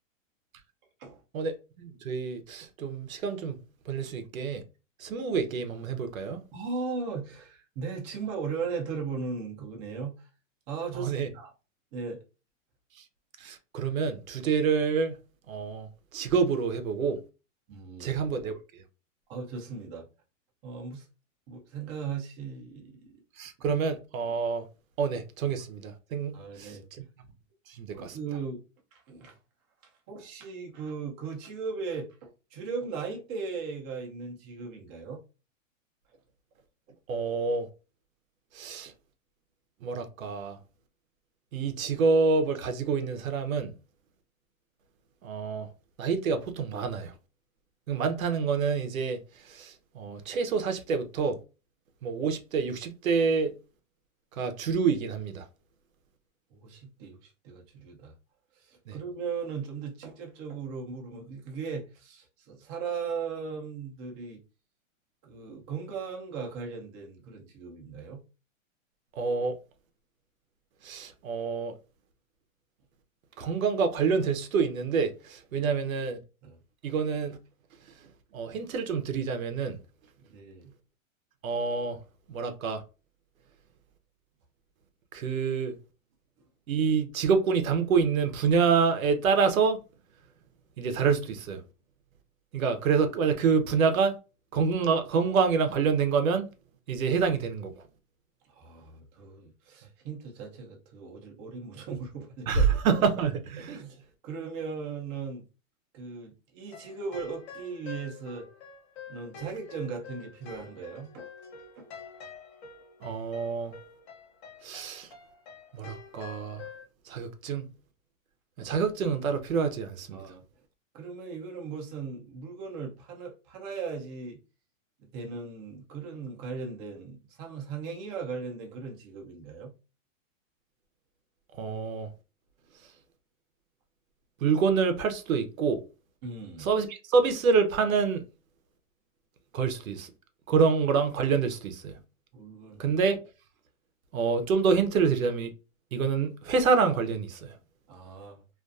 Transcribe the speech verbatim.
어, 네. 저희 좀 시간 좀 보낼 수 있게 스무고개 게임 한번 해볼까요? 어, 네, 정말 오랜만에 들어보는 그거네요. 아, 어, 좋습니다. 네. 네, 그러면 주제를 어, 직업으로 해보고 음, 제가 한번 내볼게요. 아, 좋습니다. 어, 무슨 뭐 생각하시, 그러면 어, 어, 네. 정했습니다. 생, 아, 네. 질문 주시면 될 것 같습니다. 그 혹시 그 그 직업에 주력 나이대가 있는 직업인가요? 어, 뭐랄까. 이 직업을 가지고 있는 사람은 어, 나이대가 보통 많아요. 많다는 거는 이제 어, 최소 사십 대부터 뭐 오십 대, 육십 대가 주류이긴 합니다. 오십 대, 육십 대가 주류다. 네. 그러면은 좀 더 직접적으로 물으면 그게 사- 사람들이 그 건강과 관련된 그런 직업인가요? 어, 어, 건강과 관련될 수도 있는데, 왜냐면은 어, 이거는 어, 힌트를 좀 드리자면은, 네. 어, 뭐랄까, 그, 이 직업군이 담고 있는 분야에 따라서 이제 다를 수도 있어요. 그러니까, 그래서 만약 그 분야가 건강, 건강이랑 관련된 거면 이제 해당이 되는 거고. 아, 더 힌트 자체가 더 오질 오리무중으로 빠져가. 그러면은 그 이 직업을 얻기 위해서는 자격증 같은 게 필요한가요? 어, 뭐랄까, 자격증? 자격증은 따로 필요하지 않습니다. 아, 그러면 이거는 무슨 물건을 파나, 팔아야지 되는 그런 관련된 상, 상행위와 관련된 그런 직업인가요? 어, 물건을 팔 수도 있고, 음. 서비스, 서비스를 파는 걸 수도 있어. 그런 거랑 관련될 수도 있어요. 물건. 근데, 어, 좀 더 힌트를 드리자면, 이- 이거는 회사랑 관련이 있어요. 아,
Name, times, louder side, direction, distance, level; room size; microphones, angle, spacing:
voice 1, 1.3-3.6 3.9-4.6 5.0-6.4 10.9-11.3 13.4-15.2 15.5-17.2 18.0-18.8 23.4-24.7 25.0-27.0 27.7-28.2 37.1-37.7 38.5-38.9 39.8-40.6 41.5-43.7 45.2-45.7 46.0-47.1 47.9-49.2 49.4-51.4 52.0-53.5 54.4-55.4 58.9-59.0 69.2-69.6 70.8-71.7 73.4-76.2 76.8-77.4 78.3-79.8 81.4-82.0 82.3-82.8 85.1-85.7 86.7-89.8 90.8-91.6 92.5-94.2 94.5-96.5 96.9-97.9 102.5-103.8 113.0-113.7 114.6-115.1 115.7-116.6 117.1-117.7 118.6-120.2 131.6-132.1 134.4-135.8 136.6-138.2 139.5-140.1 140.5-141.9 142.8-143.2 144.1-145.5 145.9-147.6, right 5 dB, 90° right, 0.7 m, -27 dB
voice 2, 6.5-10.3 10.7-11.5 11.9-12.2 17.7-18.2 19.3-20.1 20.6-21.1 21.5-23.1 23.6-23.8 26.3-26.9 27.9-28.6 28.9-29.4 30.1-35.2 56.5-58.1 58.6-64.4 65.2-68.2 76.4-76.6 80.3-80.7 98.5-102.7 103.6-105.4 105.9-108.5 109.1-111.3 111.8-111.9 120.1-120.4 120.9-124.4 125.0-129.7 136.2-136.7 142.3-142.9 147.9-148.4, right 5 dB, 25° right, 0.5 m, -38 dB
sound 1, 106.7-116.8, left 6 dB, 50° left, 1.0 m, -47 dB
2.5 x 2.3 x 2.5 m
hypercardioid pair, 145°, 40 cm